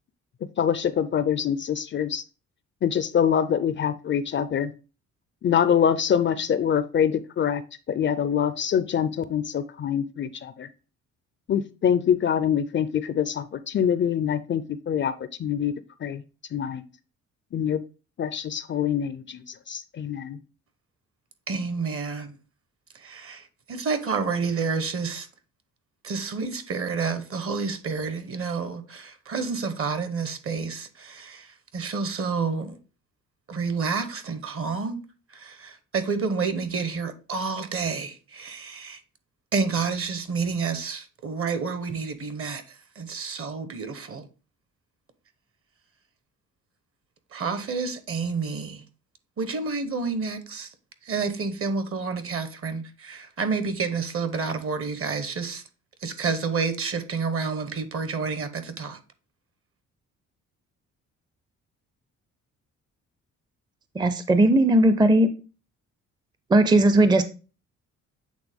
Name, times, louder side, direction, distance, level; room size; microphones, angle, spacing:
voice 1, 0.4-2.2 2.8-4.7 5.4-7.6 7.9-10.7 11.5-15.1 15.4-15.7 16.0-16.2 16.5-16.8 17.5-17.8 18.2-20.4, left 8 dB, 40° left, 0.4 m, -25 dB
voice 2, 21.5-22.3 23.0-25.3 26.0-31.5 31.7-32.8 33.5-35.0 35.3-39.0 39.5-42.6 43.0-44.3 47.3-48.8 49.4-50.7 51.1-55.6 56.0-59.0, right 4 dB, 45° right, 1.0 m, -29 dB
voice 3, 64.0-65.3 66.5-67.2, right 1 dB, 15° right, 0.5 m, -18 dB
8.1 x 3.3 x 3.5 m
cardioid pair, 90°, 30 cm